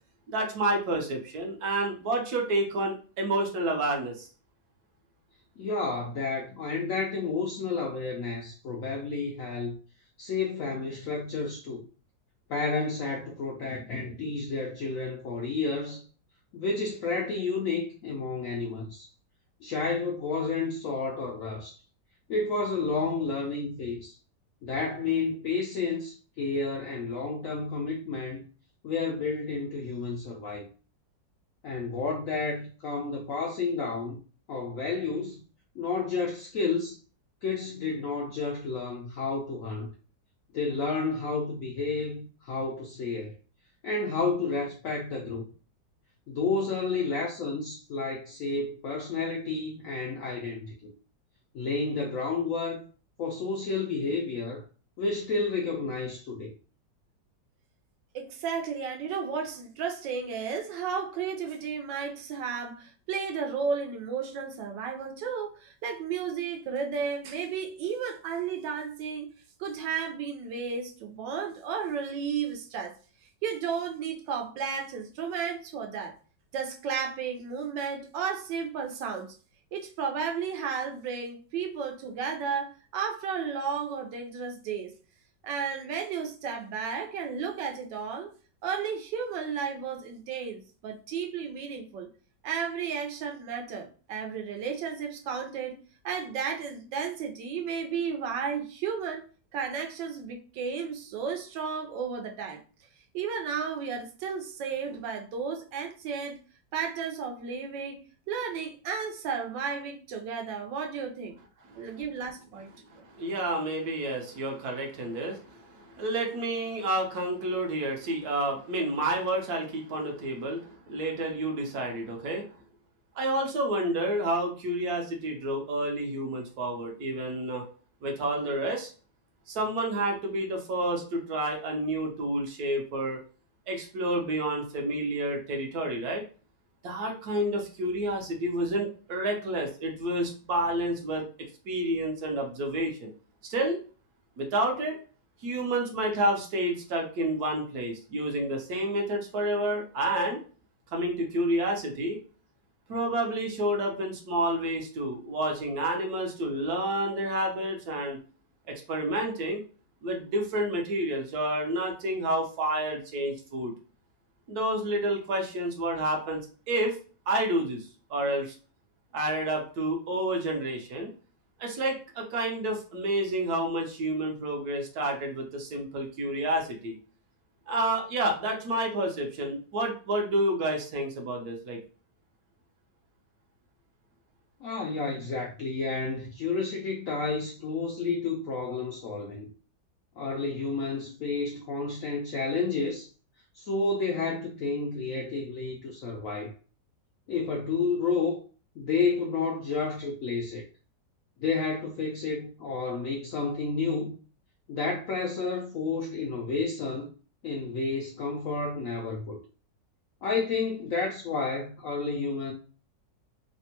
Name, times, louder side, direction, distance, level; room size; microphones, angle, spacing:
voice 1, 0.3-4.3 111.7-112.0 112.9-122.5 123.2-127.6 128.0-128.9 129.5-133.2 133.7-136.2 136.8-141.3 141.6-143.1 143.4-143.8 144.4-145.0 145.4-150.4 150.9-152.2 152.9-158.2 158.7-159.6 160.0-163.7 164.5-167.0 167.3-168.5 169.1-171.1 171.6-177.0 177.7-181.8, right 1 dB, 65° right, 1.1 m, -29 dB
voice 2, 5.6-9.8 10.2-11.8 12.5-16.0 16.5-19.1 19.6-21.8 22.3-24.2 24.6-28.4 28.8-30.7 31.6-34.2 34.5-35.4 35.8-37.0 37.4-39.9 40.5-43.3 43.8-45.5 46.3-50.9 51.5-52.8 53.2-54.6 55.0-56.5 184.6-189.5 190.2-193.1 193.5-196.5 197.3-198.4 198.8-200.6 201.4-204.1 204.7-207.1 207.4-209.4 210.2-212.5, left 4 dB, 80° left, 0.7 m, -31 dB
voice 3, 58.1-69.3 69.6-72.9 73.4-76.2 76.5-79.3 79.7-84.9 85.4-88.3 88.6-92.1 92.4-95.8 96.0-99.3 99.5-102.6 103.1-106.4 106.7-111.4 111.8-112.7, right 6 dB, 85° right, 1.3 m, -33 dB
3.4 x 2.1 x 2.8 m
omnidirectional pair, 1.9 m